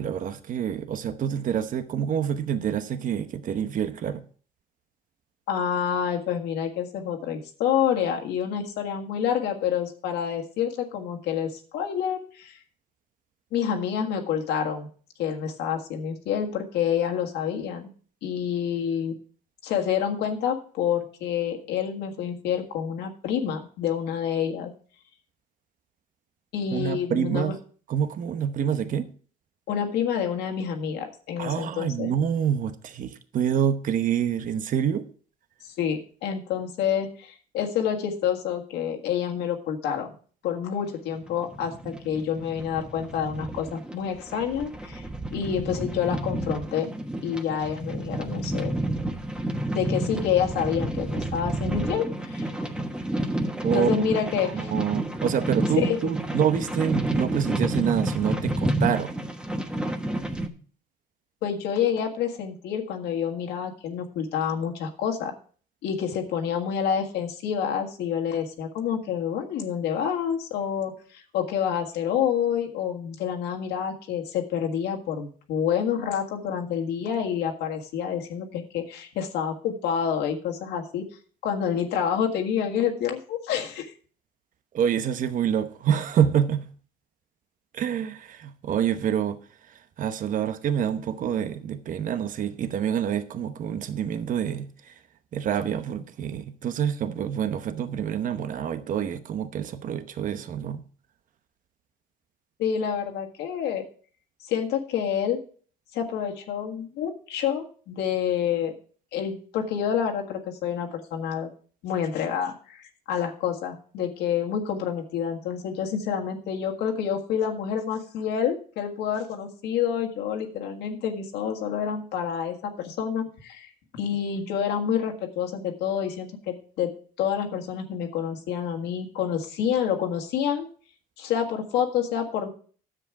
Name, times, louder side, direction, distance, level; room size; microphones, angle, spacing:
voice 1, 0.0-4.2 26.7-27.6 27.9-29.1 31.4-35.1 53.6-59.1 84.7-86.6 87.7-89.4 89.7-95.0 95.3-100.8, right 8 dB, 50° right, 0.9 m, -27 dB
voice 2, 5.5-12.6 13.5-14.9 15.2-17.9 18.2-19.2 19.6-24.7 26.5-27.5 29.7-32.1 35.6-40.1 40.4-45.0 45.3-46.9 47.2-48.7 49.7-52.5 53.6-54.7 55.8-56.0 61.4-65.3 65.8-81.0 81.4-83.9 102.6-103.8 104.5-105.4 105.9-108.7 109.1-111.5 111.8-126.9 127.2-130.7 131.2-132.5, left 8 dB, 80° left, 1.7 m, -28 dB
sound 1, 41.2-60.5, right 1 dB, 5° right, 1.2 m, -30 dB
10.0 x 7.7 x 4.8 m
cardioid pair, 110°, 17 cm